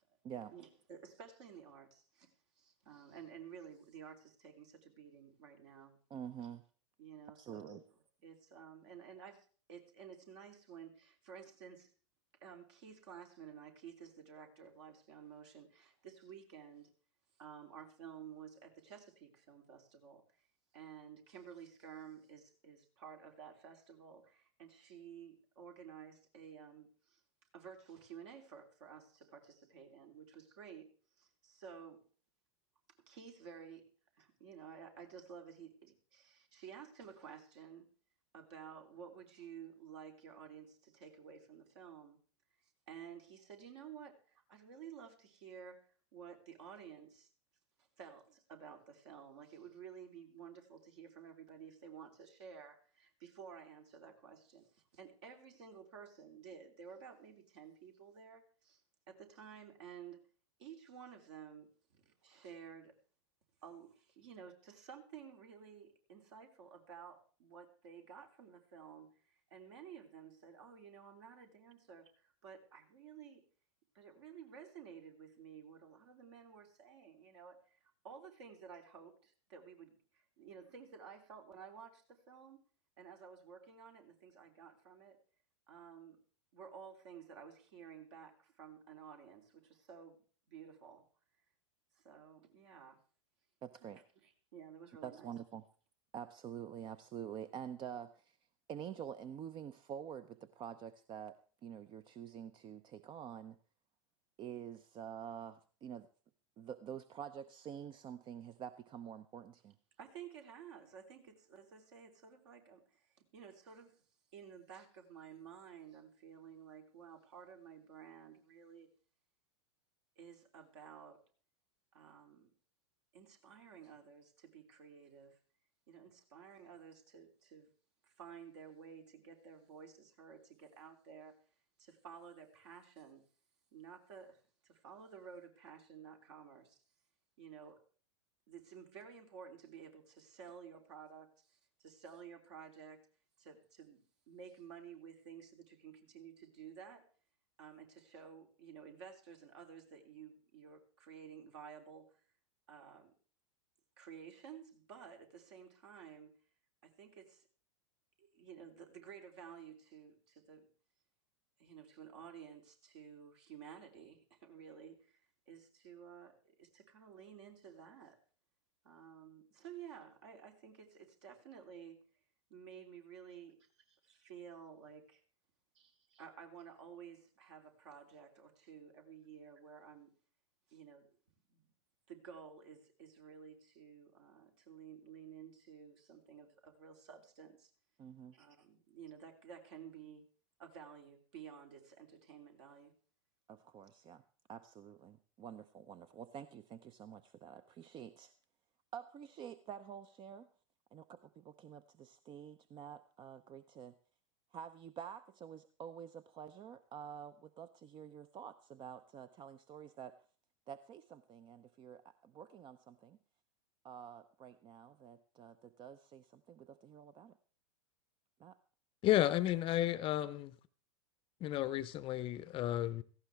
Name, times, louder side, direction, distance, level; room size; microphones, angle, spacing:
voice 1, 0.5-6.0 7.0-7.8 8.2-11.9 12.4-16.9 17.4-20.2 20.7-27.2 27.5-30.9 31.2-32.0 33.1-37.9 38.3-42.2 42.9-47.3 48.0-58.8 59.1-60.2 60.6-62.9 63.6-73.4 73.9-82.6 83.0-85.2 85.7-86.2 86.5-90.2 90.5-91.0 91.9-93.0 93.8-93.9 94.2-95.3 110.0-113.1 113.3-114.0 114.3-118.9 120.2-121.2 121.9-122.5 123.1-125.4 125.9-127.7 128.1-131.3 131.8-133.3 133.7-136.8 137.4-137.8 138.5-143.0 143.4-147.0 147.6-152.1 152.7-153.1 154.0-156.4 156.8-157.4 158.2-160.7 161.6-165.2 165.5-168.2 168.8-172.1 172.5-175.2 175.7-180.1 180.7-181.1 181.5-181.7 182.1-187.7 188.3-190.3 190.6-192.9, right 7 dB, 60° right, 3.2 m, -53 dB
voice 2, 6.1-6.6 7.4-7.8 93.6-94.0 95.0-95.6 96.1-98.4 98.7-101.3 101.6-103.6 104.4-106.1 106.6-109.7 188.0-188.4 193.5-194.2 194.5-198.3 198.9-200.5 200.9-203.9 204.5-210.1 210.7-213.2 213.8-217.3 218.4-218.6, right 9 dB, 30° right, 0.7 m, -48 dB
voice 3, 219.0-220.5 221.4-223.0, left 13 dB, 35° left, 0.7 m, -32 dB
17.0 x 15.0 x 3.5 m
figure-of-eight pair, 95°, 16 cm